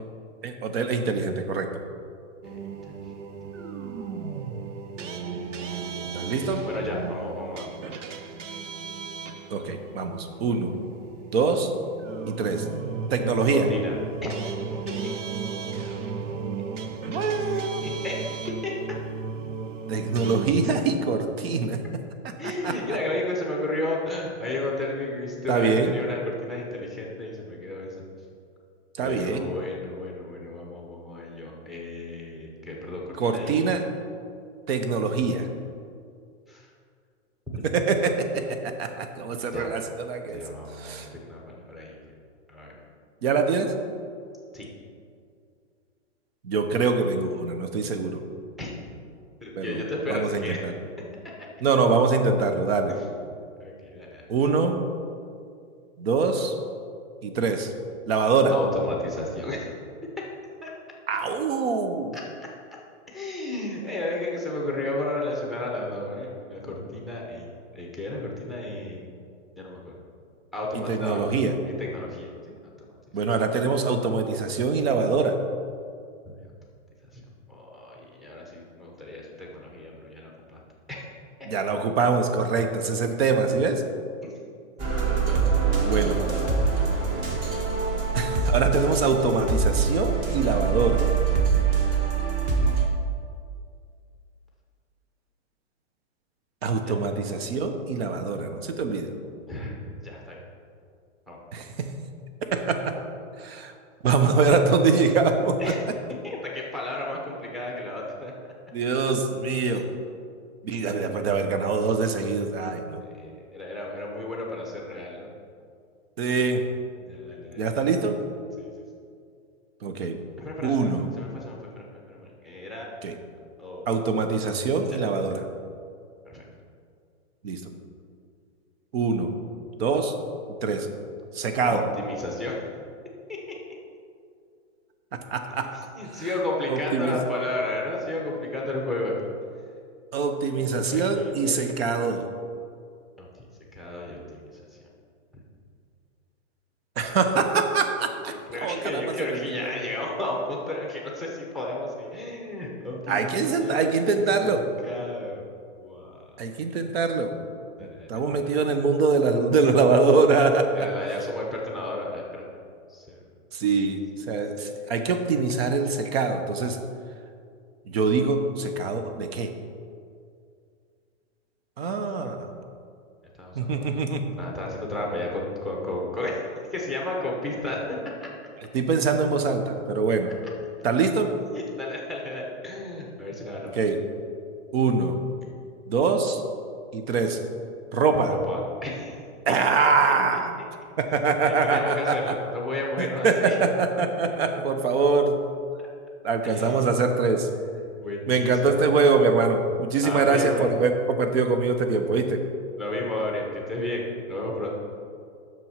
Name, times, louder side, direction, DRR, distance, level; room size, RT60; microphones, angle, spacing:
voice 1, 0.4-1.7 6.1-6.6 9.5-10.7 11.3-11.7 12.3-12.7 13.1-13.7 17.0-17.9 19.9-21.8 22.2-22.8 25.5-25.9 29.0-29.5 33.2-33.8 34.7-35.5 37.6-40.4 40.8-41.1 43.2-43.7 46.4-48.2 49.6-50.7 51.6-52.9 54.3-54.8 56.0-56.5 57.2-57.7 58.1-58.6 61.1-62.2 70.7-71.6 73.1-75.4 81.5-83.8 85.8-86.2 88.1-91.0 96.6-99.1 101.5-102.0 102.5-103.0 103.4-103.7 104.0-105.8 108.7-109.9 110.6-113.0 116.2-116.6 117.6-118.2 119.8-120.2 120.6-121.1 123.0-123.2 123.9-125.4 127.4-127.6 128.9-129.3 129.8-130.1 130.6-130.9 131.3-131.8 135.1-135.7 136.1-136.3 136.7-137.2 140.1-142.3 147.0-149.7 153.1-154.6 156.4-157.3 157.8-160.9 163.5-164.0 164.3-166.8 167.9-169.5 171.8-172.5 173.5-174.3 178.6-180.3 180.8-181.3 183.7-184.0 184.7-185.2 185.9-186.4 186.9-187.4 187.9-188.3 189.5-190.6 191.0-192.3 193.0-195.4 196.2-197.5 198.3-202.4, right 4 dB, 55° right, 7 dB, 1.0 m, -24 dB
sound 1, 2.4-20.5, right 5 dB, 80° right, 0.9 m, -35 dB
voice 2, 6.7-7.7 13.5-13.9 14.2-14.3 15.0-15.1 17.5-18.2 18.6-18.7 22.4-28.0 29.0-33.7 36.5-36.7 37.5-37.6 39.5-39.8 40.3-42.0 42.5-42.8 44.5-44.7 48.6-48.7 49.4-50.6 52.9-53.0 53.6-54.3 58.5-59.7 60.6-60.7 62.1-62.2 63.1-69.1 69.6-70.0 70.5-71.3 71.6-72.5 77.1-77.2 77.5-80.6 80.9-81.1 84.2-84.3 84.8-86.8 87.9-88.0 91.9-92.1 92.7-92.8 96.8-96.9 99.5-99.8 100.0-100.4 101.3-101.4 105.6-105.8 106.2-108.3 109.8-109.9 110.9-111.2 113.0-115.3 117.0-117.8 118.6-118.7 120.4-120.9 121.2-122.9 123.6-124.0 124.9-125.0 126.3-126.4 131.7-132.6 133.3-133.4 136.0-139.3 140.4-141.7 143.2-143.3 143.7-144.6 148.2-154.6 154.8-155.4 155.8-156.2 157.8-158.4 160.7-162.5 162.9-163.2 173.4-173.8 174.4-176.4 176.7-177.8 178.0-178.3 181.5-183.8 188.3-189.2 190.3-190.4 191.4-193.6 194.0-194.1 196.4-197.0 198.0-198.8 200.0-200.7 202.8-204.0 204.3-204.7, left 1 dB, ahead, -3 dB, 0.7 m, -33 dB
sound 2, 84.8-92.9, right 5 dB, 20° right, 1.0 m, -24 dB
7.6 x 6.3 x 5.7 m, 2.3 s
hypercardioid pair, 160°, 37 cm